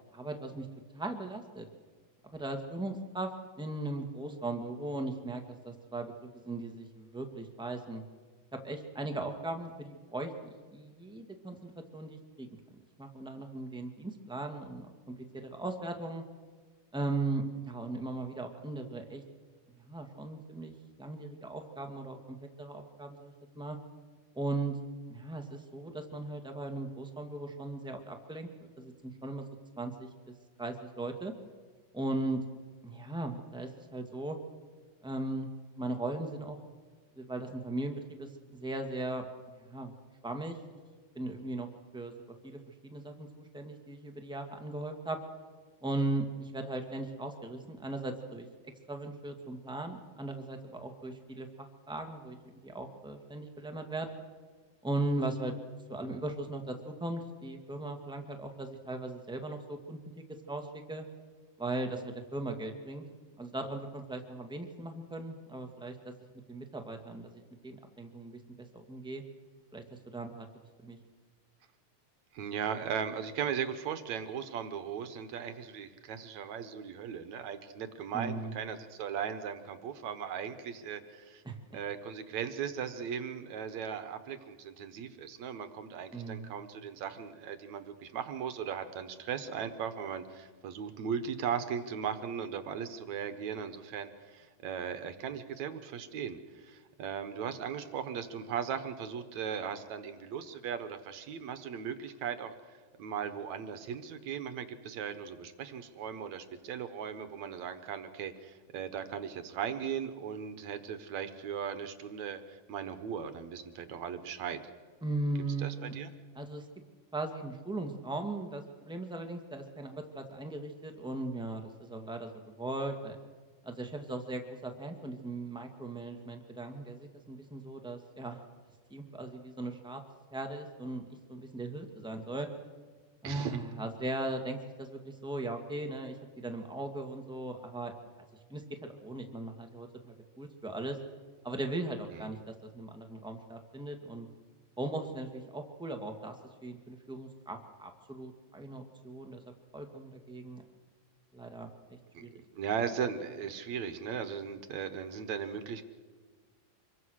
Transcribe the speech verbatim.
Arbeit, was mich total belastet. Ich arbeite als Führungskraft in einem Großraumbüro und ich merke, dass das zwei Begriffe sind, die sich wirklich beißen. Ich habe echt einige Aufgaben, für die bräuchte ich jede Konzentration, die ich kriegen kann. Ich mache unter anderem den Dienstplan und auch kompliziertere Auswertungen, ähm, ja, und immer mal wieder auch andere echt, ja, schon ziemlich langwierige Aufgaben oder auch komplexere Aufgaben, sage ich jetzt mal. Und ja, es ist so, dass man halt aber in einem Großraumbüro schon sehr oft abgelenkt wird. Da sitzen schon immer so zwanzig bis dreißig Leute. Und ja, da ist es halt so, ähm, meine Rollen sind auch, weil das ein Familienbetrieb ist, sehr, sehr, ja, schwammig. Ich bin irgendwie noch für super viele verschiedene Sachen zuständig, die ich über die Jahre angehäuft habe. Und ich werde halt ständig rausgerissen. Einerseits durch Extrawünsche zum Plan, andererseits aber auch durch viele Fachfragen, wo ich irgendwie auch äh, ständig belämmert werde. Und was halt zu allem Überschuss noch dazu kommt, die Firma verlangt halt auch, dass ich teilweise selber noch so Kundentickets rausschicke, weil das halt der Firma Geld bringt. Also daran wird man vielleicht noch am wenigsten machen können, aber vielleicht, dass ich mit den Mitarbeitern, dass ich mit den Ablenkungen ein bisschen besser umgehe. Vielleicht hast du da ein paar Tipps für mich. Ja, ähm, also ich kann mir sehr gut vorstellen, Großraumbüros sind da eigentlich so die klassischerweise so die Hölle, ne? Eigentlich nett gemeint und Mhm. keiner sitzt so allein in seinem Kabuff, aber eigentlich, äh, äh, Konsequenz ist, dass es eben, äh, sehr ablenkungsintensiv ist, ne? Man kommt eigentlich dann Mhm. kaum zu den Sachen, äh, die man wirklich machen muss oder hat dann Stress einfach, weil man versucht, Multitasking zu machen und auf alles zu reagieren. Insofern, äh, ich kann dich sehr gut verstehen. Ähm, du hast angesprochen, dass du ein paar Sachen versucht, äh, hast dann irgendwie loszuwerden oder verschieben. Hast du eine Möglichkeit, auch mal woanders hinzugehen? Manchmal gibt es ja halt nur so Besprechungsräume oder spezielle Räume, wo man dann sagen kann: „Okay, äh, da kann ich jetzt reingehen und hätte vielleicht für eine Stunde meine Ruhe.“ Und dann wissen vielleicht auch alle Bescheid. Gibt's das bei Hm, dir? also, es gibt quasi einen Schulungsraum. Das Problem ist allerdings, da ist kein Arbeitsplatz eingerichtet und ja, das ist auch leider so gewollt, weil also, der Chef ist auch sehr großer Fan von diesem Micromanagement-Gedanken. Der sieht das ein bisschen so, dass, ja, das Team quasi wie so eine Schafsherde ist und ich so ein bisschen der Hirte sein soll. Ah, also, der denkt sich das wirklich so: „Ja, okay, ne, ich habe die dann im Auge und so.“ Aber also, ich finde, es geht halt auch ohne. Ich meine, man hat ja heutzutage Tools für alles, aber der will halt auch gar Mhm. nicht, dass das in einem anderen Raum stattfindet und Homeoffice wäre natürlich auch cool, aber auch das ist für ihn für 'ne Führungskraft absolut keine Option. Deshalb vollkommen dagegen. Leider echt schwierig. Ja, ist dann ist schwierig, ne? Also, sind äh, dann sind deine Möglichkeiten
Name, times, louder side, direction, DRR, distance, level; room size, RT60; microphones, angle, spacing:
voice 1, 0.1-0.7 0.9-1.7 2.3-3.3 3.6-8.0 8.5-16.2 16.9-19.2 19.8-23.8 24.3-24.8 25.1-29.4 29.8-31.3 31.9-32.4 32.8-34.4 35.0-36.6 37.1-39.9 40.2-40.6 41.1-41.7 41.9-42.1 42.4-45.2 45.8-48.5 48.9-54.1 54.8-55.5 55.9-60.0 60.5-61.0 61.6-63.0 63.4-66.1 66.5-68.4 68.7-69.2 69.7-70.5 70.8-71.0 78.1-78.5 81.4-81.6 86.1-86.5 115.0-115.9 116.3-116.7 117.1-123.2 123.6-128.4 128.9-130.0 130.3-132.5 133.2-137.9 138.5-141.0 141.4-144.3 144.8-146.3 146.6-149.4 149.7-150.6 151.3-152.3, right 2 dB, 5° right, 4 dB, 0.8 m, -38 dB
voice 2, 72.3-81.4 81.7-102.5 103.0-114.6 115.6-116.1 133.2-133.7 142.1-142.2 152.1-152.3 152.5-155.8, right 7 dB, 65° right, 10 dB, 2.3 m, -38 dB
26.5 x 22.5 x 6.4 m, 1.5 s
omnidirectional pair, 3.9 m